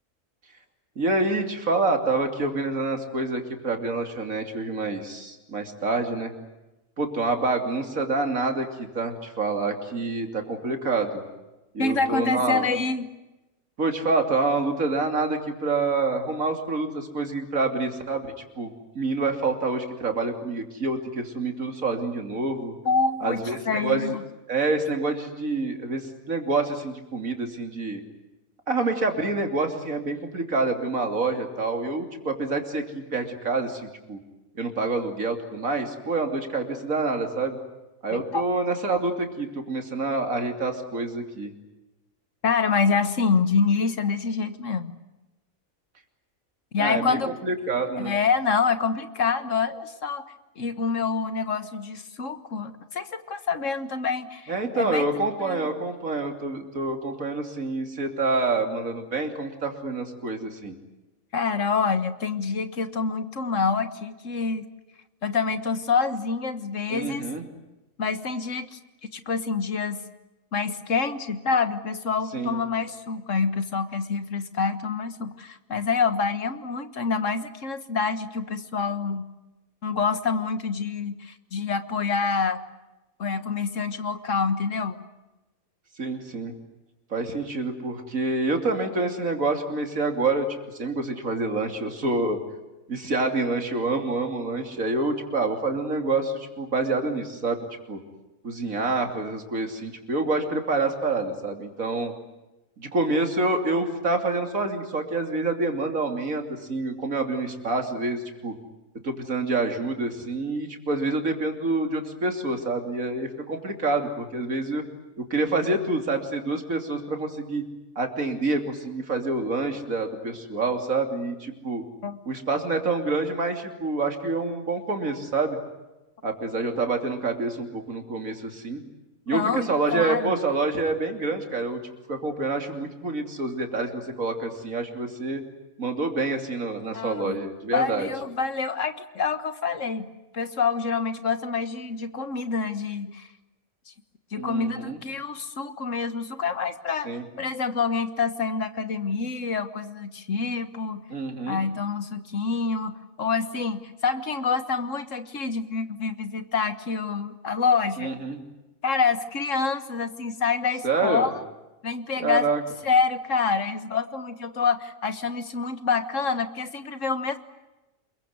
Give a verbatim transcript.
E aí, te falar, tava aqui organizando as coisas aqui pra abrir a lanchonete hoje mais, mais tarde, né? Pô, tô uma bagunça danada aqui, tá? Te falar que tá complicado. O que que Eu tá tô acontecendo numa. aí? Pô, te falar, tá uma luta danada aqui pra arrumar os produtos, as coisas aqui pra abrir, sabe? Tipo, menino vai faltar hoje que trabalha comigo aqui, eu vou ter que assumir tudo sozinho de novo. Às vezes Putz, esse negócio. aí. É, esse negócio de. de- Às vezes esse negócio assim de comida, assim, de ah, realmente abrir negócio assim é bem complicado, abrir uma loja e tal. Eu, tipo, apesar de ser aqui perto de casa, assim, tipo, eu não pago aluguel e tudo mais, pô, é uma dor de cabeça danada, sabe? Aí eu tô nessa luta aqui, tô começando a ajeitar as coisas aqui. Cara, mas é assim, de início é desse jeito mesmo. E Ah, aí é meio quando. complicado, né? É, não, é complicado, olha só. E o meu negócio de suco, não sei se você ficou sabendo também, É, é então, bem eu acompanho, eu tranquilo. acompanho, eu tô, tô acompanhando sim. E você tá mandando bem? Como que tá fluindo as coisas assim? Cara, olha, tem dia que eu tô muito mal aqui, que eu também tô sozinha às vezes, Uhum, mas tem dia que, que, tipo assim, dias mais quentes, sabe? O pessoal toma sim. mais suco, aí o pessoal quer se refrescar e toma mais suco. Mas aí, ó, varia muito, ainda mais aqui na cidade, que o pessoal não gosta muito de, de apoiar é, comerciante local, entendeu? Sim, sim. Faz sentido, porque eu também tô nesse negócio, comecei agora, eu, tipo, sempre gostei de fazer lanche, eu sou viciado em lanche, eu amo, amo lanche. Aí eu, tipo, ah, vou fazer um negócio, tipo, baseado nisso, sabe? Tipo, cozinhar, fazer essas coisas assim. Tipo, eu gosto de preparar as paradas, sabe? Então, de começo eu, eu tava fazendo sozinho, só que às vezes a demanda aumenta, assim, como eu abri um espaço, às vezes, tipo, eu tô precisando de ajuda, assim, e, tipo, às vezes eu dependo do- de outras pessoas, sabe? E aí fica complicado, porque às vezes eu, eu queria fazer tudo, sabe? Ser duas pessoas para conseguir atender, conseguir fazer o lanche da, do pessoal, sabe? E, tipo, o espaço não é tão grande, mas, tipo, acho que é um bom começo, sabe? Apesar de eu estar batendo cabeça um pouco no começo assim. E eu vi que Não, essa e loja é, pô, claro. essa loja é bem grande, cara. Eu, tipo, fico acompanhando, acho muito bonito os seus detalhes que você coloca assim. Acho que você mandou bem, assim, no- na sua Ah, loja, de verdade. valeu, valeu. Aqui é o que eu falei. O pessoal geralmente gosta mais de, de comida, né? De, de comida do Uhum, que o suco mesmo. O suco é mais para, por sim. exemplo, alguém que está saindo da academia, ou coisa do tipo. Aí Uhum. toma um suquinho. Ou assim, sabe quem gosta muito aqui de vi- vir visitar aqui o, a loja? Uhum. Cara, as crianças, assim, saem da Sério? escola, vêm pegar. Caraca. Sério, cara, eles gostam muito. Eu tô achando isso muito bacana, porque sempre vem o mesmo.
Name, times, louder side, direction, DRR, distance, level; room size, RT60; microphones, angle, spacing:
voice 1, 1.0-6.3 7.0-11.2 11.7-12.6 13.8-22.7 23.2-24.2 24.5-28.0 28.7-34.2 34.5-37.6 38.0-41.5 46.8-48.1 54.5-60.8 66.9-67.4 72.3-72.6 86.0-86.5 87.1-90.5 90.7-92.4 92.9-97.6 97.9-98.0 98.4-102.1 102.8-108.5 109.0-114.8 115.2-117.6 117.9-121.8 122.3-125.6 126.2-128.8 129.3-131.8 132.1-135.4 135.8-138.1 144.4-145.0 147.0-147.2 151.1-151.6 158.0-158.4 160.8-161.3 162.2-162.6, right 3 dB, 75° right, 5 dB, 3.4 m, -27 dB
voice 2, 11.8-13.1 22.9-24.2 38.1-38.4 42.4-44.9 46.7-47.3 48.0-50.3 50.6-55.0 55.4-55.7 61.3-64.7 65.2-67.3 68.0-68.8 69.1-70.0 70.5-79.2 79.8-82.6 83.2-85.0 122.0-122.2 129.3-130.4 136.9-137.4 137.7-143.3 144.3-151.0 151.5-158.1 158.8-161.4 161.8-162.5 162.8-167.4, left 5 dB, 65° left, 11 dB, 1.8 m, -26 dB
28.0 x 22.5 x 9.5 m, 1.0 s
omnidirectional pair, 1.4 m